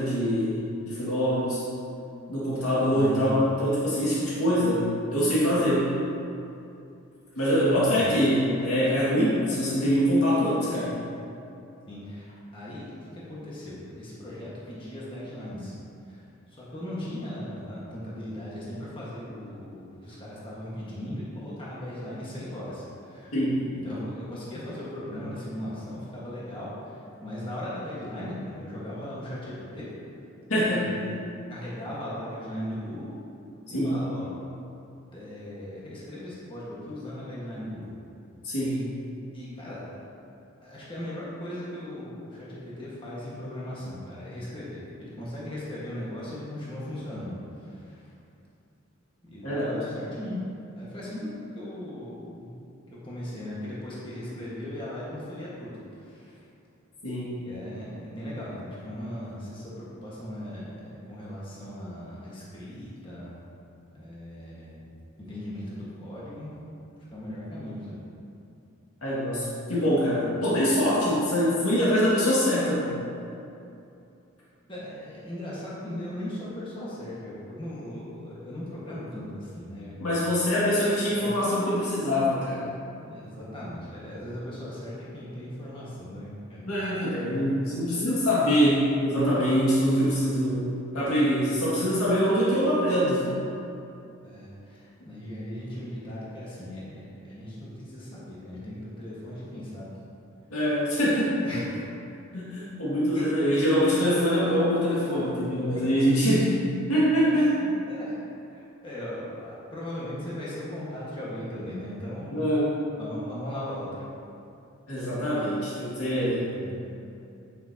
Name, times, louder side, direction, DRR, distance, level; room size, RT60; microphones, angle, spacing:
voice 1, 0.0-1.6 2.3-6.0 7.4-11.0 23.3-23.6 30.5-30.8 33.7-34.0 38.4-38.8 49.4-49.8 57.0-57.4 69.0-73.0 80.0-82.7 86.7-93.4 100.5-101.4 102.3-106.5 106.9-107.6 112.3-112.8 114.9-116.5, equal, 85° left, -8 dB, 2.1 m, -24 dB
voice 2, 2.9-3.4 7.8-8.1 11.9-15.7 16.0-23.3 23.8-29.9 30.6-31.1 31.5-33.1 33.7-34.3 35.1-37.9 39.3-40.0 40.6-48.1 49.2-50.4 50.7-52.5 52.9-56.5 57.4-63.4 63.9-64.8 65.2-66.6 67.1-68.0 74.7-80.5 81.0-81.3 83.0-86.7 87.7-87.8 94.2-100.0 101.4-101.8 107.3-107.5 107.9-108.2 108.5-112.5 113.0-114.1 115.4-115.5 116.3-117.1, left 1 dB, 25° left, -8 dB, 1.5 m, -38 dB
8.9 x 8.7 x 2.9 m, 2.7 s
head